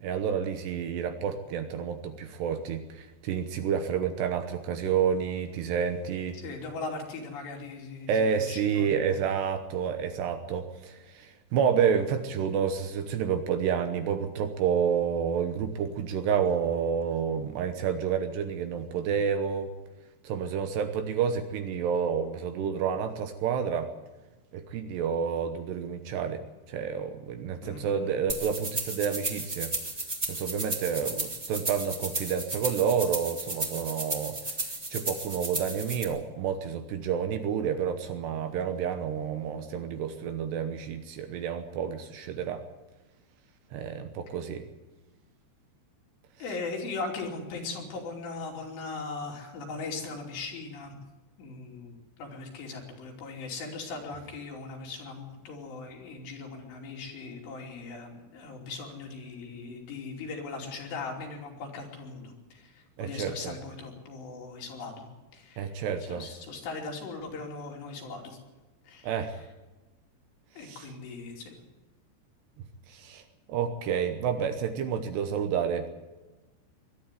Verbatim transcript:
E allora lì sì, i rapporti diventano molto più forti, ti inizi pure a frequentare in altre occasioni, ti senti. Sì, dopo la partita magari si, si Eh esce sì, poi. esatto, esatto. Mo, beh, infatti c'è avuto questa situazione per un po' di anni, poi purtroppo il gruppo in cui giocavo ha iniziato a giocare giorni che non potevo, insomma, ci sono state un po' di cose e quindi ho, mi sono dovuto trovare un'altra squadra e quindi ho dovuto ricominciare, cioè, ho- nel senso de- dal punto di vista delle amicizie. Nel senso, ovviamente eh, sto entrando in confidenza con loro, insomma, sono c'è qualcuno coetaneo mio, molti sono più giovani pure, però insomma piano piano mo stiamo ricostruendo delle amicizie, vediamo un po' che succederà. È un po' così. E io anche compenso un po' con, con la palestra, la piscina, mm, proprio perché esatto, poi, poi essendo stato anche io una persona molto in in giro con i miei amici, poi eh, ho bisogno di, di vivere quella società, almeno in un qualche altro modo. Non Eh riesco a stare poi certo, troppo isolato. eh So, certo, so stare da solo, però no- non isolato. eh, E quindi sì. ok, vabbè, senti, mo ti devo salutare.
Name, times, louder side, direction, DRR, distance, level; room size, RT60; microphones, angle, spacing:
voice 1, 0.0-6.4 8.1-19.7 20.2-23.9 24.5-29.7 30.3-42.6 43.7-44.6 63.0-63.5 65.6-66.3 69.0-69.3 70.6-70.9 72.9-73.2 73.5-75.9, right 7 dB, 70° right, 8 dB, 2.8 m, -29 dB
voice 2, 6.3-9.2 27.6-28.2 46.4-51.0 51.4-68.4 68.9-69.1 70.6-71.6, left 3 dB, 65° left, 1 dB, 5.2 m, -39 dB
sound 1, 28.3-36.0, right 2 dB, 20° right, 1.7 m, -34 dB
22.0 x 12.5 x 9.9 m, 1.2 s
omnidirectional pair, 5.5 m